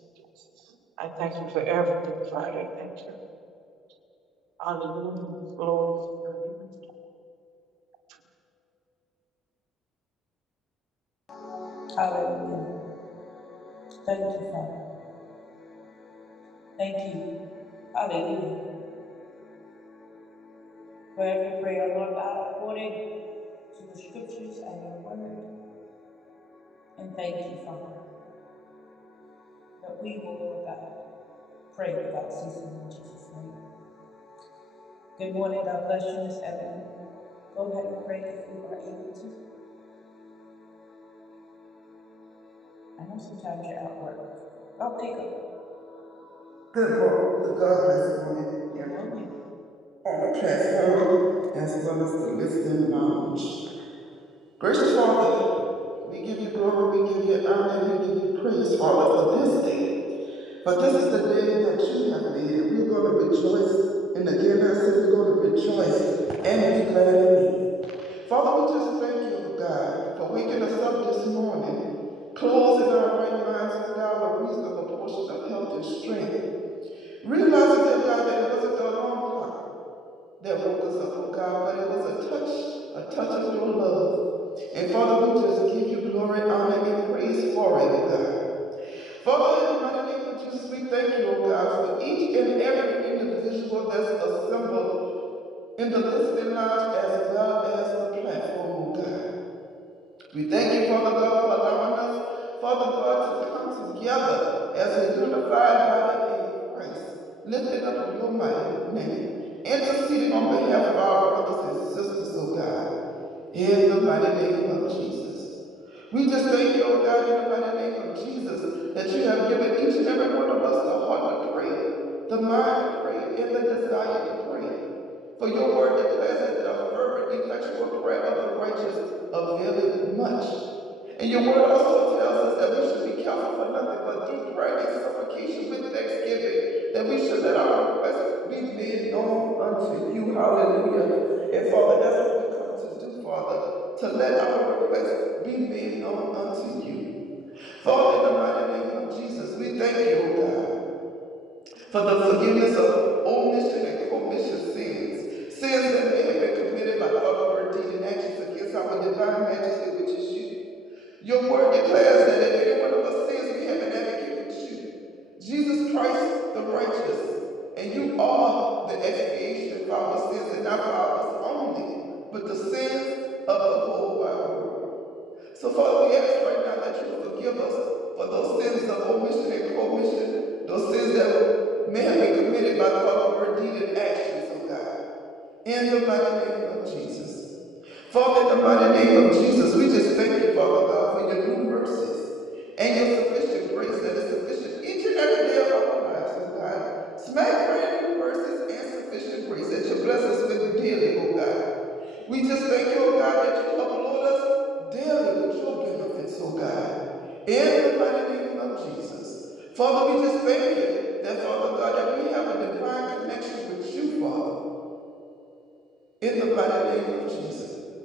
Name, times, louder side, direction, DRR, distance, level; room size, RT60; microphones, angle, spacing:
voice 1, 1.0-2.9 4.6-5.9 6.3-6.7, right 5 dB, 65° right, 5 dB, 2.4 m, -29 dB
voice 2, 11.3-46.8 47.5-47.6 48.2-48.4 48.6-49.5, left 3 dB, 45° left, 0 dB, 7.6 m, -35 dB
voice 3, 46.7-47.1 47.4-48.4 48.7-48.9 50.0-53.9 54.6-55.5 56.0-59.8 60.2-63.7 64.1-67.5 68.0-71.8 72.4-76.3 76.9-79.5 80.4-82.6 82.9-84.1 84.6-88.4 88.8-94.8 95.8-99.2 100.3-104.4 104.7-106.5 106.7-107.0 107.4-109.2 109.6-112.9 113.5-115.5 115.9-118.6 118.9-121.8 122.3-124.7 125.4-129.0 129.3-130.6 131.2-138.2 138.4-141.1 141.4-143.6 144.0-145.1 145.4-147.0 147.5-150.7 151.7-152.9 153.2-160.5 161.0-164.8 165.4-166.2 166.5-167.2 167.7-168.6 168.8-171.9 172.3-173.1 173.5-174.7 175.4-177.7 178.2-180.3 180.6-181.4 181.8-184.9 185.6-187.3 187.8-192.2 192.5-196.8 197.2-201.6 202.0-204.4 204.9-206.9 207.5-209.3 209.7-210.9 211.2-214.4 216.2-217.6, right 2 dB, 50° right, -3 dB, 6.9 m, -24 dB
29.5 x 23.5 x 6.1 m, 2.8 s
figure-of-eight pair, 50°, 0 cm